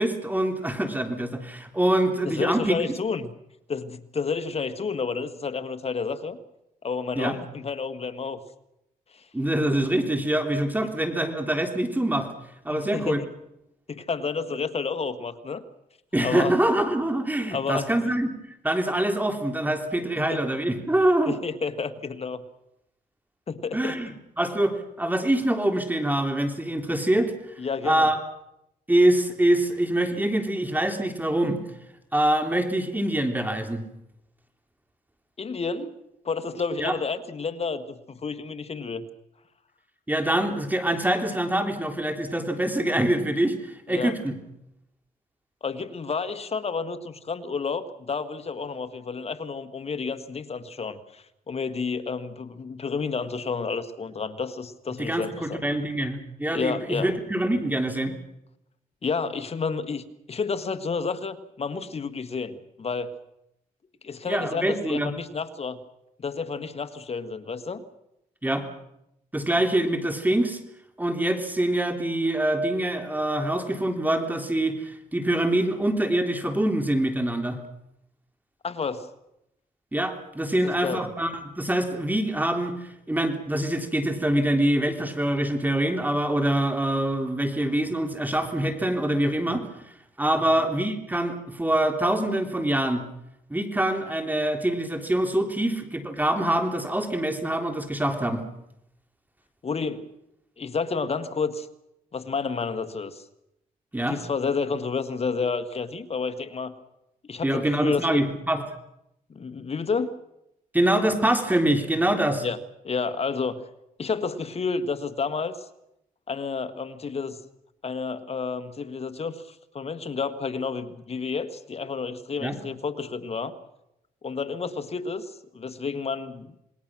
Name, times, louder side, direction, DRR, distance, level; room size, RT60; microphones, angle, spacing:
voice 1, 0.0-2.8 7.2-7.4 9.3-12.3 12.7-13.2 16.1-21.4 23.7-27.5 27.8-28.2 28.9-31.6 32.1-33.9 36.8-36.9 40.1-44.4 55.0-58.2 64.3-65.1 68.4-68.6 69.3-70.6 71.0-77.6 79.9-89.7 90.2-93.0 93.5-98.4 103.9-104.2 107.4-108.6 110.7-112.5 122.4-122.6, right 1 dB, 10° right, 5 dB, 3.3 m, -25 dB
voice 2, 2.3-3.3 3.7-6.4 6.8-8.4 9.1-9.2 12.7-13.2 13.9-15.6 16.2-16.5 17.5-17.9 20.3-20.4 21.3-22.4 23.5-24.0 27.6-28.1 35.4-35.9 36.2-39.0 43.9-44.1 45.6-55.6 56.5-57.1 59.0-63.2 64.0-65.8 66.2-67.8 78.6-79.1 80.8-81.0 90.4-90.5 99.6-100.1 100.6-101.7 102.1-103.2 104.1-106.7 107.3-108.2 109.3-110.1 112.4-112.6 112.8-113.6 114.0-115.7 116.3-117.4 117.8-123.5 124.2-126.5, left 5 dB, 45° left, 10 dB, 1.8 m, -30 dB
27.5 x 21.0 x 6.2 m, 0.84 s
cardioid pair, 75°, 15 cm